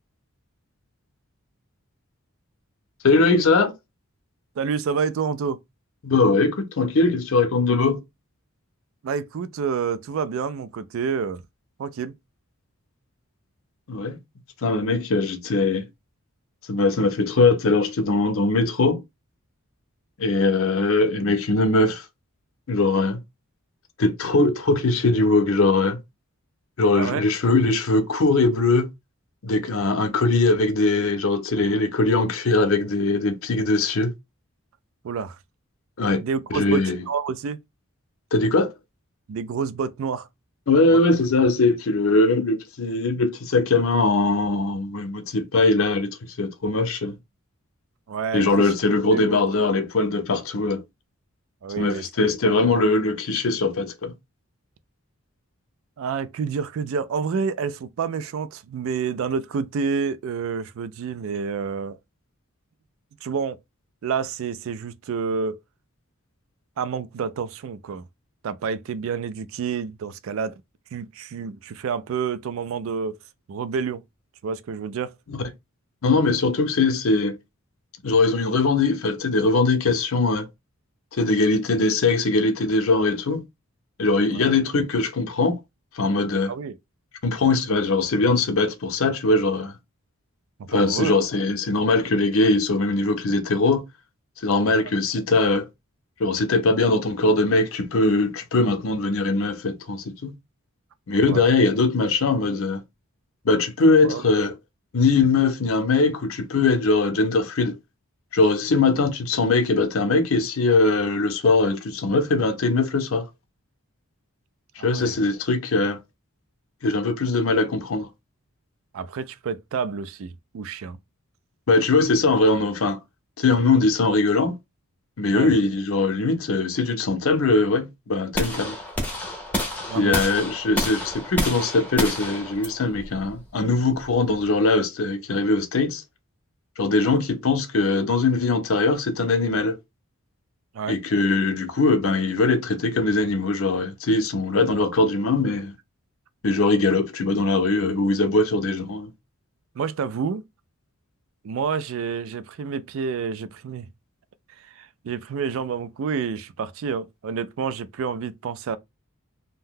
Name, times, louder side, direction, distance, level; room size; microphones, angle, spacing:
voice 1, 3.0-3.7 6.0-8.0 13.9-14.2 14.6-15.8 16.7-19.0 20.2-22.0 22.7-23.2 24.0-26.0 26.8-28.9 29.4-34.1 36.0-36.2 36.5-37.0 38.3-38.7 40.7-47.2 48.3-50.8 51.8-54.1 75.3-75.4 76.0-77.4 78.0-80.5 81.1-83.4 84.0-85.6 85.9-86.5 87.2-89.7 90.7-93.8 94.4-95.7 96.2-100.3 101.1-102.8 103.4-104.5 104.9-107.8 108.3-113.3 114.8-116.0 116.8-118.1 121.7-123.0 123.4-124.5 125.2-128.7 129.9-136.0 136.8-139.8 140.9-145.7 146.4-149.1, left 3 dB, 70° left, 0.6 m, -21 dB
voice 2, 4.6-5.6 9.0-11.4 11.8-12.1 27.0-27.2 35.0-35.4 36.2-37.6 39.3-40.3 40.9-41.0 48.1-48.7 49.1-49.4 51.6-52.0 52.7-52.8 56.0-62.0 63.2-63.6 64.0-65.6 66.8-68.0 68.4-70.6 70.9-73.2 73.5-74.0 74.4-75.1 84.3-84.6 86.5-86.7 90.7-91.1 94.6-94.9 101.2-101.5 104.0-104.2 114.8-115.1 118.9-121.0 125.3-125.5 129.9-130.2 130.7-130.9 140.7-141.0 149.8-150.4 151.4-153.9 154.6-158.8, right 6 dB, 70° right, 0.3 m, -28 dB
sound 1, 128.3-134.4, left 1 dB, 10° left, 0.6 m, -29 dB
2.7 x 2.2 x 3.5 m
head